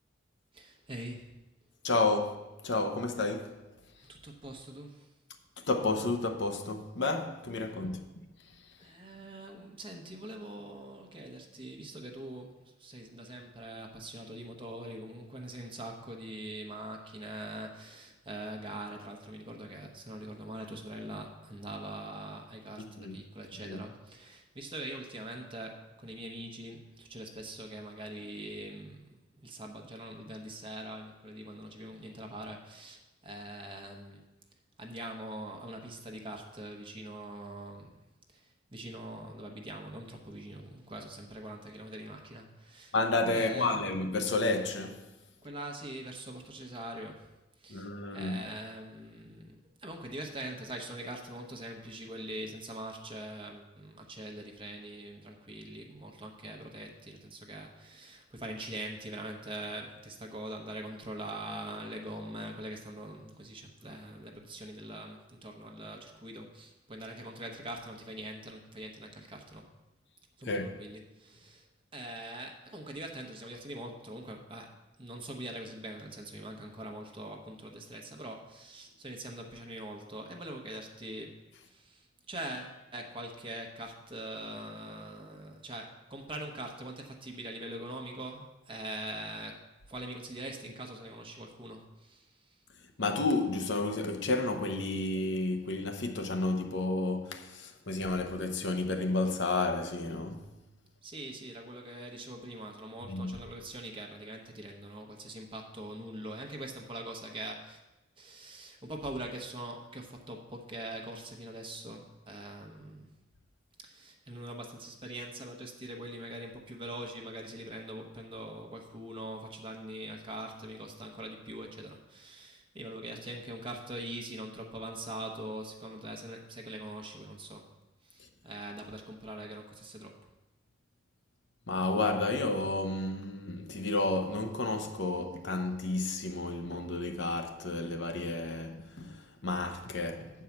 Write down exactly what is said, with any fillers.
Ehi, Ciao, ciao, come stai? tutto a posto tu? Tutto a posto, tutto a posto. Beh, tu mi racconti. Eh, senti, volevo chiederti, visto che tu sei da sempre appassionato di motori, comunque ne sai un sacco di macchine, eh, gare, tra l'altro mi ricordo che, se non ricordo male, tua sorella andava ai kart da piccola, eccetera. Visto che io ultimamente con i miei amici succede spesso che magari mm, il sabato, cioè non il venerdì sera, il mercoledì quando non c'è più niente da fare, ehm, andiamo a una pista di kart vicino, vicino dove abitiamo, non troppo vicino, comunque sono sempre quaranta chilometri di macchina. Ma andate Eh, quale? Verso Lecce? Quella sì, verso Porto Cesario. Mm, Ehm, e comunque è divertente, sai, ci sono dei kart molto semplici, quelli senza marce, mm, acceleri, freni, tranquilli, molto anche protetti, nel senso che puoi fare incidenti veramente testa a coda, andare contro la- le gomme, quelle che stanno, così dice, le, le protezioni del- intorno al circuito. Puoi andare anche contro le altre carte, non ti fai niente, non ti fai niente neanche al kart, no? Super ok. tranquilli. Eh, comunque è divertente, ci siamo divertiti molto. Comunque, beh, non so guidare così bene, nel senso mi manca ancora molto appunto la destrezza, però sto iniziando a piacermi molto. E volevo chiederti, c'è eh, qualche kart, eh, cioè comprare un kart quanto è fattibile a livello economico? Eh, quale mi consiglieresti in caso se ne conosci qualcuno? Ma tu, giusto una curiosità, perché c'erano quelli, quelli in affitto, c'hanno tipo, come si chiamano le protezioni per rimbalzare, sì, no? Sì, sì, era quello che dicevo prima, sono molto, c'è le protezioni che praticamente ti rendono qualsiasi impatto nullo e anche questa è un po' la cosa che ho un po' paura che, sono, che ho fatto poche corse fino adesso ehm, e non ho abbastanza esperienza per gestire quelli magari un po' più veloci, magari se li prendo, prendo qualcuno, faccio danni al kart, mi costa ancora di più, eccetera. Quindi volevo chiederti anche un kart easy, non troppo avanzato, secondo te, se ne- sai che le conosci, poi non so, eh, da poter comprare che non costasse troppo. Ma guarda, io mm, ti dirò, non conosco tantissimo il mondo dei kart, le varie marche.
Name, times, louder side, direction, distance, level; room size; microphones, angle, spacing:
voice 1, 0.5-1.3 4.0-5.1 8.8-29.1 29.4-34.3 34.8-38.0 38.3-42.9 43.3-43.8 45.4-47.3 47.6-69.7 70.4-71.7 71.9-74.7 75.0-81.4 81.7-92.6 101.0-107.8 108.2-113.1 113.8-127.7 128.0-130.2, right 1 dB, 30° right, 1.1 m, -43 dB
voice 2, 1.8-3.6 5.6-8.1 23.0-23.2 23.6-23.8 42.9-45.1 47.7-48.4 70.5-70.7 93.0-100.5 103.0-103.3 128.2-128.3 131.7-140.3, left 2 dB, 65° left, 0.9 m, -31 dB
9.1 x 4.7 x 7.2 m
head